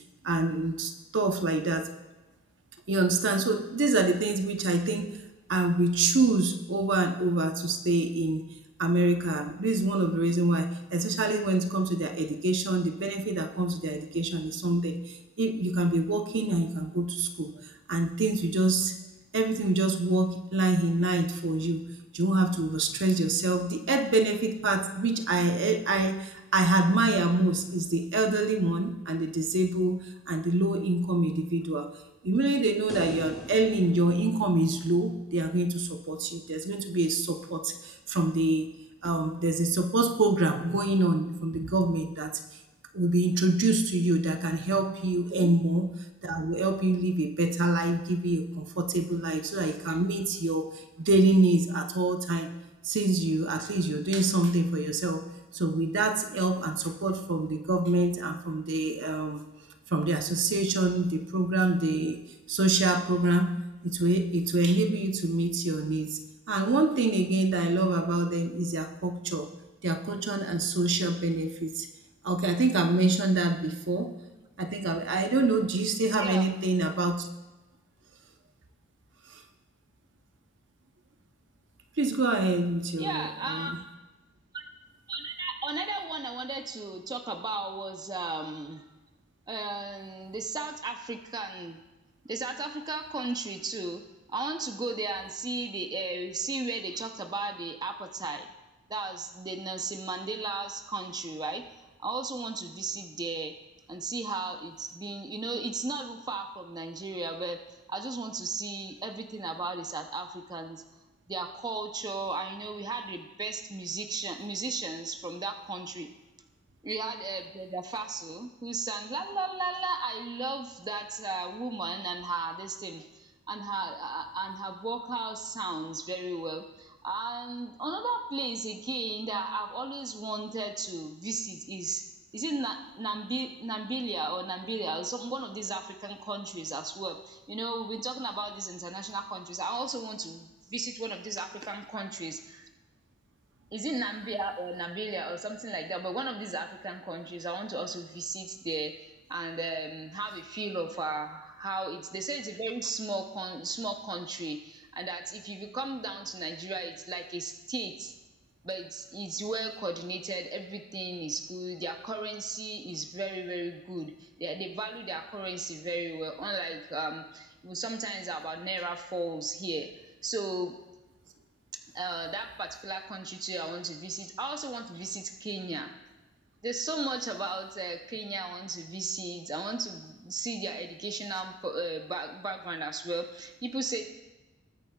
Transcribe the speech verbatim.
and stuff like that. You understand? So these are the things which I think I will choose over and over to stay in America. This is one of the reasons why, especially when it comes to their education, the benefit that comes to their education is something. If you can be working and you can go to school, and things will just everything will just work line in line for you. You won't have to overstress yourself. The health benefit part, which I I I admire most, is the elderly one and the disabled and the low income individual. Immediately they know that you're earning, your income is low, they are going to support you. There's going to be a support from the um, there's a support program going on from the government that will be introduced to you that can help you earn more, that will help you live a better life, give you a comfortable life so that you can meet your daily needs at all time, since you at least you're doing something for yourself. So with that help and support from the government and from the um, from the association, the program, the social program, it will it will enable you to meet your needs. And one thing again that I love about them is their culture, their culture and social benefits. Okay, I think I've mentioned that before. I think I, I don't know. Do you still have Yeah. anything about? Please go ahead with your. Yeah. Um, Um, another another one I wanted to talk about was um, um the South African the South Africa country too. I want to go there and see the uh, see where they talked about the apartheid. That's the Nelson Mandela's country, right? I also want to visit there and see how it's been. You know, it's not far from Nigeria, but I just want to see everything about the South Africans, their culture. I know we had the best musician musicians from that country. We had uh, Brenda Faso who sang la la la la. I love that uh, woman and her this thing and her uh, and her vocal sounds very well. And another place again that I've always wanted to visit is is it Na- Nambi- Namibia or Namibia or some one of these African countries as well. You know, we've been talking about these international countries. I also want to visit one of these African countries. Is it Nambia or Namibia or something like that? But one of these African countries, I want to also visit there and um, have a feel of uh, how it's. They say it's a very small con- small country, and that if you come down to Nigeria, it's like a state, but it's, it's well coordinated. Everything is good. Their currency is very very good. They, they value their currency very well. Unlike um, sometimes our naira falls here. So uh, that particular country too, I want to visit. I also want to visit Kenya. There's so much about uh, Kenya I want to visit. I want to see their educational uh, back, background as well. People say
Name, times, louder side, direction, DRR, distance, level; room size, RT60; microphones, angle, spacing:
voice 1, 0.2-1.9 2.9-5.1 5.5-8.4 8.8-17.5 17.9-18.9 19.3-21.8 22.1-31.9 32.2-38.7 39.0-42.3 42.9-45.9 46.2-52.5 52.8-55.2 55.5-59.4 59.9-62.2 62.5-66.2 66.5-69.5 69.8-71.9 72.2-74.1 74.6-77.3 82.0-83.8, right 2 dB, 70° right, 6 dB, 0.8 m, -26 dB
sound 1, 32.9-36.2 39.0-39.1, equal, ahead, 2.9 m, -43 dB
voice 2, 76.2-76.5 83.0-83.7 84.5-84.6 85.1-88.8 89.5-91.8 92.2-94.0 94.3-98.5 98.9-101.6 102.0-103.5 103.9-110.8 111.3-116.1 116.8-132.0 132.3-142.7 143.7-158.1 158.6-169.9 170.2-170.7 171.9-175.9 176.6-184.0, right 3 dB, 20° right, 5 dB, 0.6 m, -35 dB
19.5 x 9.2 x 2.3 m, 1.1 s
head